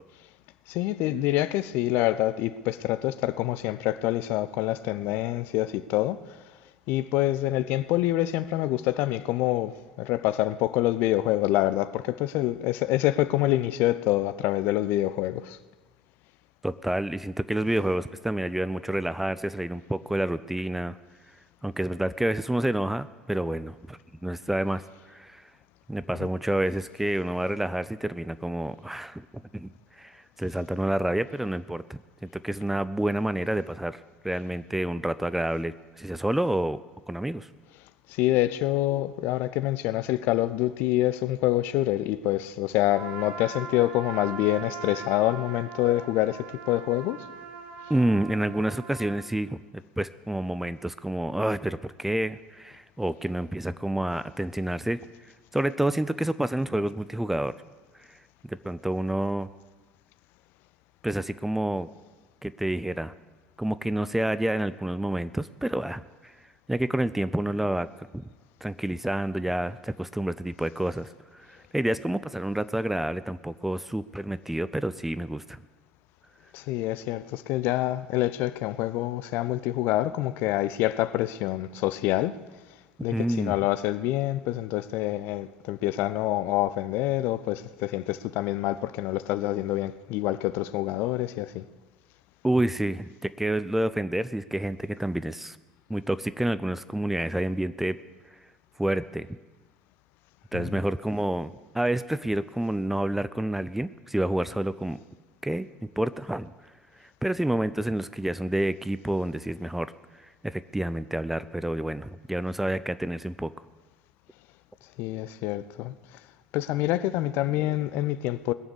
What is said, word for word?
Sí, di- diría que sí, la verdad, y pues trato de estar como siempre actualizado con las tendencias y todo. Y pues en el tiempo libre siempre me gusta también como repasar un poco los videojuegos, la verdad, porque pues el- ese, ese fue como el inicio de todo a través de los videojuegos. Total, y siento que los videojuegos pues también ayudan mucho a relajarse, a salir un poco de la rutina, aunque es verdad que a veces uno se enoja, pero bueno, no está de más. Me pasa mucho a veces que uno va a relajarse y termina como se le salta a uno la rabia, pero no importa. Siento que es una buena manera de pasar realmente un rato agradable, si sea solo o, o con amigos. Sí, de hecho, ahora que mencionas el Call of Duty es un juego shooter y pues, o sea, ¿no te has sentido como más bien estresado al momento de jugar ese tipo de juegos? Mm, en algunas ocasiones sí, eh, pues como momentos como, ay, pero ¿por qué? O que uno empieza como a tensionarse. Sobre todo siento que eso pasa en los juegos multijugador. De pronto uno, pues así como que te dijera, como que no se halla en algunos momentos, pero ah, ya que con el tiempo uno lo va c- tranquilizando, ya se acostumbra a este tipo de cosas. La idea es como pasar un rato agradable, tampoco súper metido, pero sí me gusta. Sí, es cierto, es que ya el hecho de que un juego sea multijugador, como que hay cierta presión social de que si no lo Mm. haces bien, pues entonces te, te empiezan o- a ofender o pues te sientes tú también mal porque no lo estás haciendo bien igual que otros jugadores y así. Uy, sí, ya que lo de ofender, sí es que hay gente que también es muy tóxica en algunas comunidades, hay ambiente fuerte. Entonces mejor como, a veces prefiero como no hablar con alguien, si va a jugar solo como, ¿qué? ¿Me importa? Pero sí hay momentos en los que ya son de equipo, donde sí es mejor efectivamente hablar, pero bueno, ya uno sabe a qué atenerse un poco. Sí, es cierto. Pues a mira que a mí también en mi tiempo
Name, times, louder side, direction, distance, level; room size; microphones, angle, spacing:
voice 1, 0.7-6.2 6.9-15.6 26.2-26.3 38.1-47.3 76.5-82.4 83.0-91.6 100.5-100.8 115.0-115.9 116.5-118.5, left 15 dB, 55° left, 0.5 m, -26 dB
voice 2, 16.6-21.0 21.6-24.8 25.1-25.5 25.9-29.7 30.0-34.0 34.2-36.8 37.1-37.5 47.9-55.0 55.5-57.5 58.0-58.2 58.4-59.5 61.0-61.9 62.4-63.1 63.6-66.3 66.7-68.2 68.6-75.6 83.1-83.6 92.4-95.6 95.9-98.0 98.8-99.4 100.5-105.0 105.4-105.7 106.0-106.5 107.0-109.9 110.4-113.5, right 1 dB, 5° right, 0.5 m, -29 dB
Trumpet, 42.9-49.3, right 5 dB, 50° right, 1.4 m, -40 dB
21.0 x 7.2 x 6.7 m
figure-of-eight pair, 65°, 4 cm